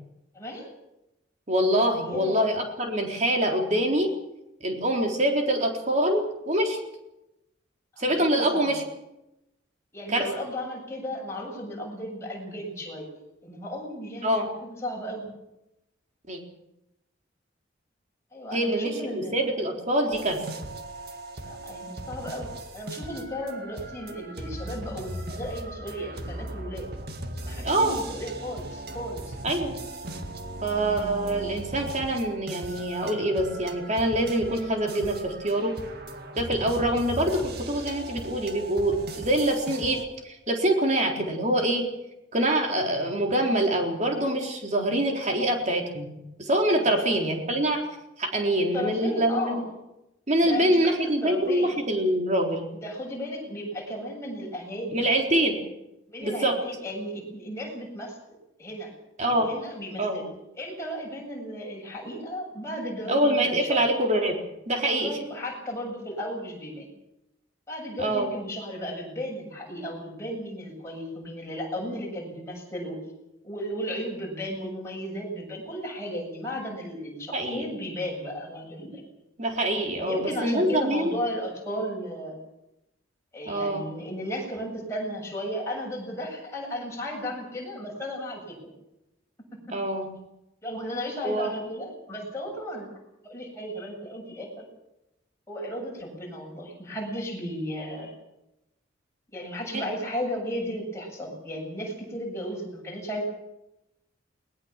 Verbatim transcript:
كمان. والله اوه. والله اكتر من حالة قدامي. الام سابت الاطفال ومشت، سابتهم للاب ومشت. يعني لو كارثة. الاب عمل كده معروف ان الاب ده بيبقى قلبه جامد شويه، انما ام ياه اه. بتكون صعبه قوي. ليه؟ ايوه هي انا اللي بشوف مشيت ان وسابت الاطفال، دي كارثة. يعني صعب قوي. انا بشوف ان فعلا دلوقتي ال- الشباب بقوا من غير اي مسؤوليه، البنات والولاد ما حدش عنده اه. مسؤوليه خالص خالص. ايوه. فالإنسان فعلا، يعني هقول إيه، بس يعني فعلا لازم يكون حذر جدا في اختياره. ده في الأول، رغم إن برضه في الخطوبة زي ما أنت بتقولي بيبقوا زي اللي لابسين إيه، لابسين قناع كده، اللي هو إيه، قناع آه، مجمل قوي، برضه مش ظاهرين الحقيقة بتاعتهم، بس هو من الطرفين، يعني خلينا حقانيين، من ال... الطرفين من اه. من لا البنت، مش من بس ناحية البنت ومن ناحية الطرفين، الراجل، ده خدي بالك بيبقى كمان من من الاهالي، العيلتين. من العيلتين، بالظبط. يعني ال- الناس بتمثل هنا، يعني اه. هنا بيمثلوا. اه. امتى بقى يبان ال- الحقيقه؟ بعد الجواز أول ما يمكن يتقفل بشهر. عليكم باب، ده حقيقي. بالظبط، حتى برضه في الاول مش بيبان، بعد الجواز يمكن اه. بشهر بقى بتبان الحقيقة، وبتبان مين اللي كويس ومين اللي لا، ومين اللي كان بيمثل و... وال- والعيوب بتبان والمميزات بتبان، كل حاجة يعني معدن ال- الشخصين حقيقي. بيبان بقى بعد ال... ده حقيقي. اه يمكن بس عشان الناس كده زمان. موضوع الأطفال آه، يعني اه. إن إن الناس كمان تستنى شوية. أنا ضد ده، أنا أنا مش عايز أعمل كده، بس أنا مع الفكرة، اه. رغم إن أنا مش عايز أعمل هو. كده. بس هو طبعا أقول لك حاجة كمان، في الأول وفي الآخر هو إرادة ربنا، والله محدش بي يعني محدش بيبقى عايز حاجة وهي دي اللي بتحصل. يعني ناس كتير اتجوزت ما كانتش عايزة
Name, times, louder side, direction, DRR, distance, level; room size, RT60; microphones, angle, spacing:
voice 1, 0.3-0.7 2.1-2.5 8.0-8.7 9.9-13.1 13.4-15.3 18.3-19.3 21.4-22.5 22.7-26.9 27.4-29.4 46.8-47.1 48.5-49.7 50.4-51.7 52.7-55.0 56.1-58.2 58.6-58.9 59.3-60.3 60.5-63.8 64.8-66.9 67.7-73.0 73.4-79.0 80.0-82.4 83.3-88.7 90.6-92.9 93.3-94.6 95.5-98.1 99.3-103.4, equal, 15° left, -2 dB, 7.6 m, -35 dB
voice 2, 1.5-4.1 4.6-6.8 8.0-8.8 10.1-10.3 14.2-14.5 16.3-16.4 18.5-20.4 27.6-28.0 29.4-29.7 30.6-35.7 36.3-40.0 40.2-41.8 42.3-46.1 46.4-47.8 48.2-49.6 50.3-52.6 54.9-55.6 56.2-56.5 59.2-59.5 60.0-60.2 63.1-64.4 64.7-65.1 68.0-68.3 77.3-77.7 79.4-81.1 83.5-83.9 89.7-90.1 91.2-91.5 99.7-99.8, right 1 dB, 35° right, 2 dB, 4.0 m, -25 dB
sound 1, 20.1-40.1, right 1 dB, 55° right, 2.1 m, -38 dB
20.5 x 20.0 x 7.4 m, 0.90 s
head